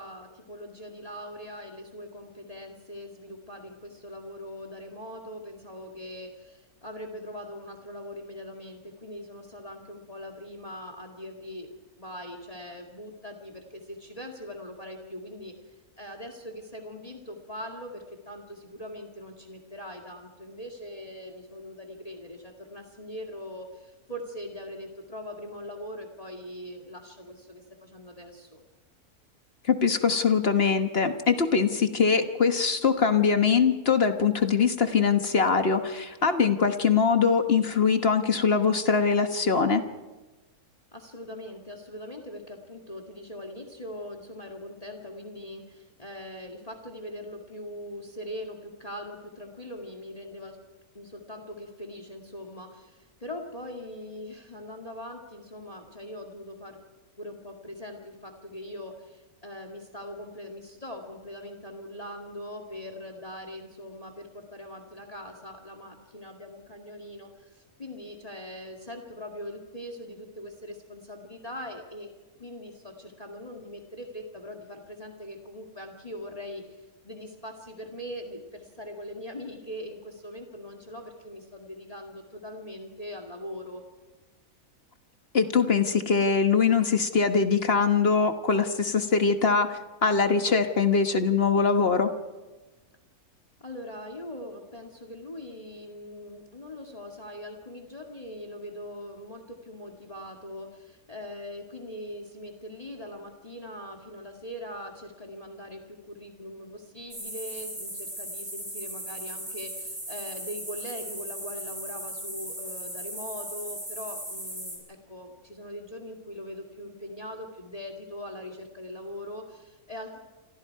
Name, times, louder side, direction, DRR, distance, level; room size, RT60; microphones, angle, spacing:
voice 1, 0.0-11.7 12.0-28.6 40.9-50.6 50.9-56.8 57.2-72.1 72.4-83.8 93.6-120.2, left 1 dB, 25° left, 3 dB, 2.2 m, -41 dB
voice 2, 29.7-39.8 85.3-92.1, left 5 dB, 45° left, 7 dB, 1.4 m, -23 dB
sound 1, 107.1-114.8, right 1 dB, 40° right, 8.3 m, -37 dB
28.0 x 27.0 x 4.7 m, 1.2 s
omnidirectional pair, 1.6 m